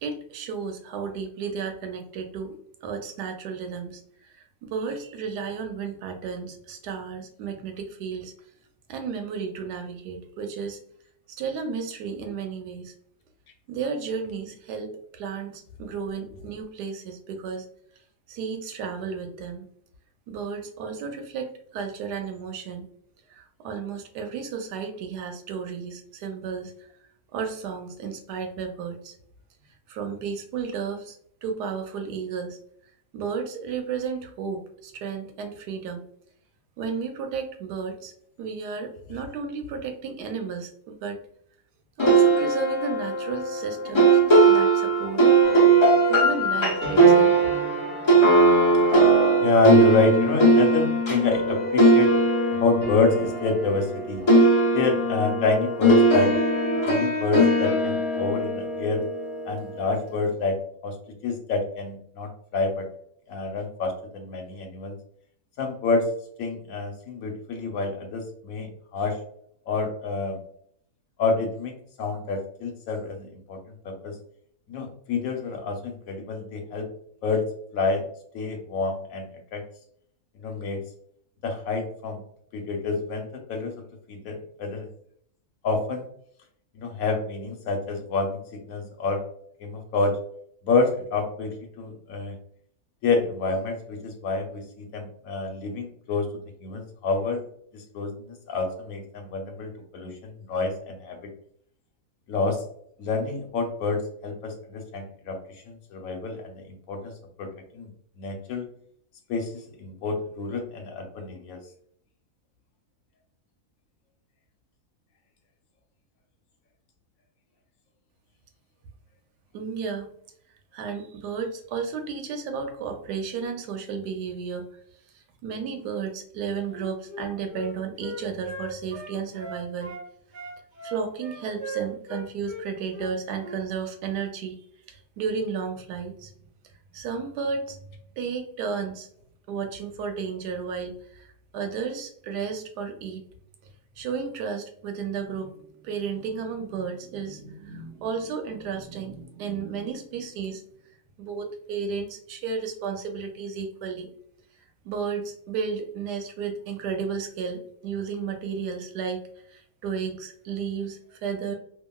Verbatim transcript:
It shows how deeply they are connected to Earth's natural rhythms. Birds rely on wind patterns, stars, magnetic fields, and memory to navigate, which is still a mystery in many ways. Their journeys help plants grow in new places because seeds travel with them. Birds also reflect culture and emotion. Almost every society has stories, symbols, or songs inspired by birds. From peaceful doves to powerful eagles, birds represent hope, strength, and freedom. When we protect birds, we are not only protecting animals but also preserving the natural systems that support human life itself. Yeah, you're right. You know, another thing I appreciate about birds is their diversity. They're uh, tiny birds like hummingbirds that can hover in the air, and large birds like ostriches that can not fly but uh, run faster than many animals. Some birds sing, uh, sing beautifully, while others may harsh or uh, or rhythmic sound that still serve as an important purpose. You know, feeders are also incredible. They help birds fly, stay warm, and attracts you know mates. The hide from predators. When the colors of the feather feather often you know have meanings such as warning signals or camouflage. Birds adapt quickly to uh, their environments, which is why we see them uh, living close to the humans. However, this closeness also makes them vulnerable to pollution, noise, and habit loss. Learning about birds help us understand adaptation, survival, and the importance of protecting natural spaces in both rural and urban areas. Yeah, and birds also teach us about cooperation and social behavior. Many birds live in groups and depend on each other for safety and survival. Flocking helps them confuse predators and conserve energy during long flights. Some birds take turns watching for danger while others rest or eat, showing trust within the group. Parenting among birds is also interesting. In many species, both parents share responsibilities equally. Birds build nests with incredible skill, using materials like twigs, leaves, feathers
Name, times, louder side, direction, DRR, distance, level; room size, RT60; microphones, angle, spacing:
voice 1, 0.0-4.0 4.3-8.3 8.9-10.8 11.3-12.9 13.7-17.7 18.3-19.7 20.3-22.9 23.3-26.7 27.3-29.1 29.9-31.2 31.4-32.6 33.1-36.0 36.8-38.1 38.4-41.2 42.0-44.2 44.5-45.2 46.1-47.4 119.5-120.1 120.7-124.7 125.4-129.9 130.8-134.5 134.9-136.3 136.9-137.8 138.2-139.1 139.5-141.3 141.5-143.2 144.0-145.5 145.8-150.6 151.2-154.1 154.8-159.2 159.5-161.5, right 6 dB, 90° right, 5 dB, 1.2 m, -33 dB
sound 1, 42.0-54.0 54.3-59.5, right 2 dB, 40° left, 0.4 m, -20 dB
sound 2, 45.4-59.9, right 1 dB, 45° right, 1.0 m, -33 dB
voice 2, 49.4-52.1 52.5-54.2 54.7-56.3 56.9-59.0 59.5-60.6 60.8-60.9 61.2-62.9 63.3-64.9 65.6-66.1 66.4-69.2 69.7-70.4 71.2-71.7 72.0-73.6 73.8-74.1 74.7-76.9 77.2-77.4 77.7-78.0 78.3-79.3 79.5-79.6 80.3-80.8 81.4-82.2 82.5-83.7 84.1-84.9 85.6-86.1 86.7-88.4 88.7-89.2 89.6-90.1 90.6-92.4 93.0-96.3 96.6-97.4 97.7-101.2 102.3-102.6 103.0-105.4 105.7-107.1 107.4-107.5 107.7-107.9 108.2-108.6 109.3-111.6, left 4 dB, 65° left, 4 dB, 1.0 m, -27 dB
Wind instrument woodwind instrument, 126.6-130.1 130.3-133.6, right 1 dB, 75° right, 0.4 m, -38 dB
2.9 x 2.4 x 2.2 m, 0.66 s
omnidirectional pair, 1.7 m